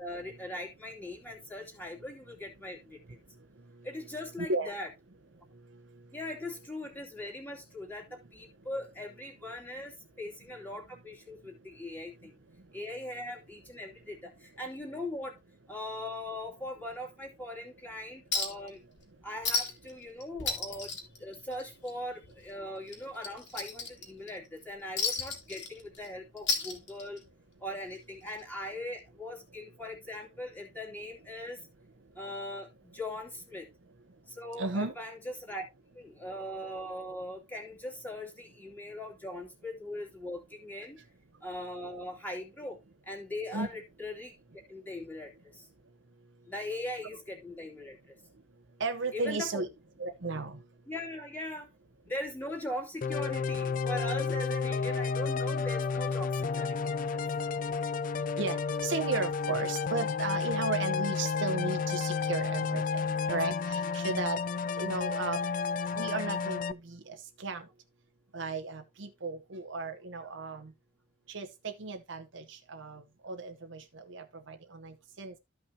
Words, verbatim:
uh, ri- write my name and search hi bro, you will get my details. It is just like Yeah. that. Yeah, it is true. It is very much true that the people, everyone is facing a lot of issues with the A I thing. A I have each and every data, and you know what? Uh, for one of my foreign client, um, I have to, you know, uh, search for, uh, you know, around five hundred email address, and I was not getting with the help of Google or anything. And I was in, for example, if the name is uh, John Smith, so if Uh-huh. I'm just writing, uh, can you just search the email of John Smith who is working in uh, Hybro, and they are literally getting the email address. The A I is getting the email address. Everything Even is the so easy right now. yeah, yeah. There is no job security for us as an Indian. I don't know. There's no job security for us. Yeah, same here, of course. But uh, in our end, we still need to secure everything, correct? So that you know, uh, we are not going to be uh, scammed by uh, people who are, you know, um, just taking advantage of all the information that we are providing online. Since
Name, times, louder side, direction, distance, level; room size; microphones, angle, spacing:
voice 1, 0.0-3.2 3.8-4.9 6.1-12.3 12.7-15.4 15.7-18.8 19.2-20.9 21.2-27.2 27.6-31.6 32.1-33.7 34.3-35.7 35.9-41.0 41.4-42.8 43.0-45.7 46.5-48.2 49.1-49.6 50.9-51.7 52.1-57.2, left 1 dB, 10° left, 2.5 m, -40 dB
voice 2, 4.4-4.7 34.6-34.9 43.5-43.7 48.8-49.7 50.0-50.6 58.4-64.4 64.8-65.4 65.9-67.7 68.3-70.7 71.3-75.3, right 3 dB, 70° right, 0.9 m, -35 dB
Chink clink, 18.3-18.7 19.0-19.1 19.4-19.9 20.2-21.9 22.2-22.4 22.9-24.3 25.0-26.1 26.4-27.3 28.4-28.5, left 4 dB, 60° left, 2.7 m, -33 dB
sound 1, 53.0-66.7, left 5 dB, 45° left, 0.4 m, -31 dB
13.5 x 5.6 x 2.8 m
head